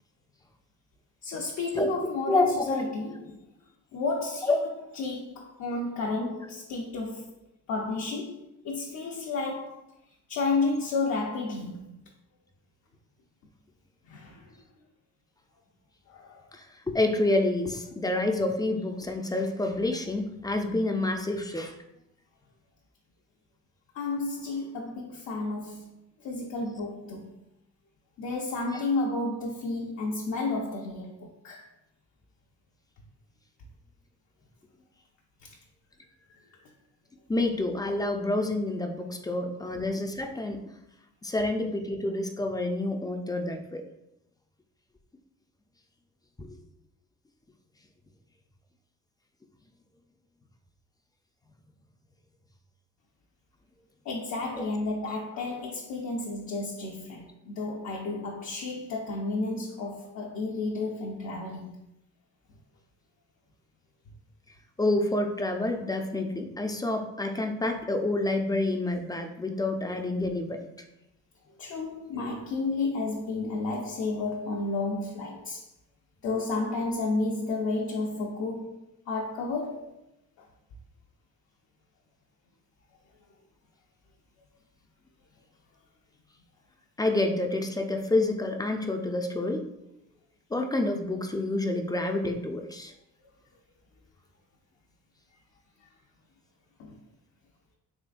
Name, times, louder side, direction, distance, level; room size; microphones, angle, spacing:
voice 1, 1.2-3.4 3.9-4.7 5.0-7.3 7.7-9.8 10.3-11.9 14.1-14.5 16.1-16.4 23.9-27.3 28.2-31.7 36.3-36.4 54.0-61.8 71.6-75.6 76.2-78.8 79.1-80.0 80.4-80.5 96.8-97.0, left 3 dB, 65° left, 0.6 m, -32 dB
voice 2, 2.3-2.8 4.5-4.6 16.5-21.8 37.3-40.6 41.2-43.8 46.4-46.5 64.8-70.7 87.0-89.7 90.5-92.9, left 2 dB, 15° left, 0.3 m, -28 dB
3.7 x 3.1 x 2.5 m
cardioid pair, 90°, 30 cm